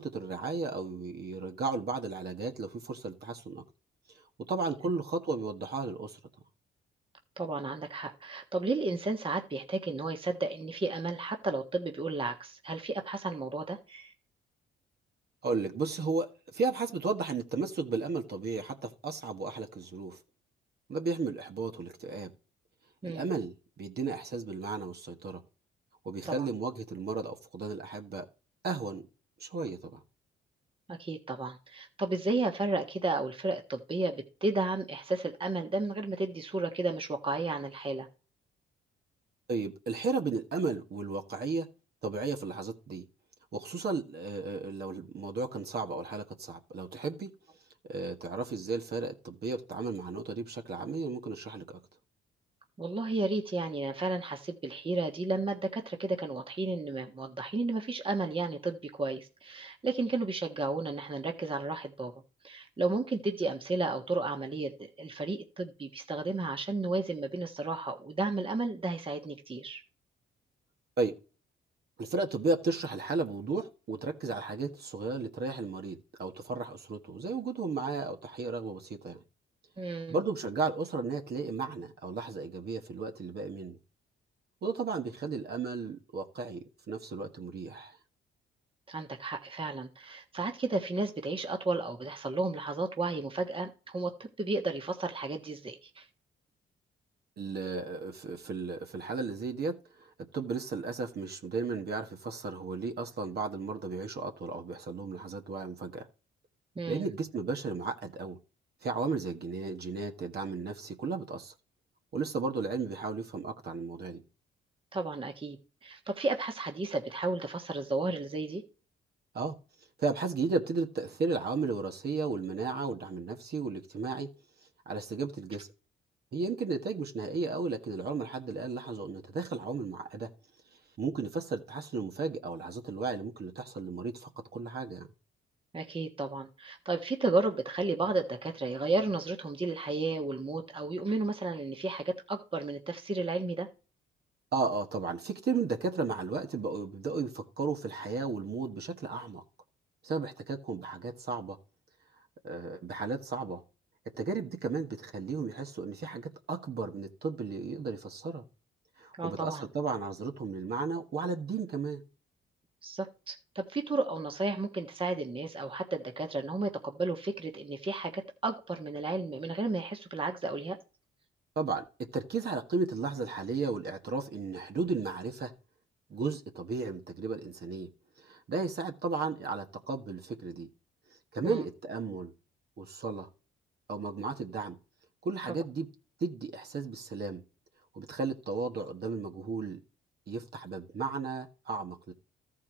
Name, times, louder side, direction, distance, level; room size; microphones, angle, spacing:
voice 1, 0.0-3.6 4.5-6.2 15.4-20.2 20.9-22.3 23.0-25.4 26.0-28.3 28.6-29.1 29.4-30.0 39.5-41.7 42.0-43.0 43.5-47.3 47.9-51.8 71.0-71.1 72.0-79.2 80.1-83.8 84.6-88.0 97.4-106.1 106.9-108.4 108.8-111.5 112.1-114.2 119.3-119.5 120.0-124.3 124.8-125.7 126.3-130.3 131.0-135.1 144.5-149.4 150.0-151.6 152.4-153.6 154.2-158.4 159.0-162.0 171.5-171.9 172.1-175.5 176.1-177.9 178.2-180.7 181.3-182.3 182.8-183.3 183.9-184.7 185.2-185.9 186.2-187.4 187.9-189.8 190.3-192.1, right 4 dB, 55° right, 1.6 m, -34 dB
voice 2, 7.4-14.1 23.0-23.3 26.2-26.5 30.9-38.1 52.8-62.1 62.4-69.8 79.8-80.2 88.9-96.1 106.7-107.1 114.9-118.6 135.7-143.7 159.2-159.6 162.8-170.8 181.4-181.7, right 3 dB, 25° right, 1.4 m, -33 dB
13.5 x 4.6 x 4.5 m
cardioid pair, 90°, 20 cm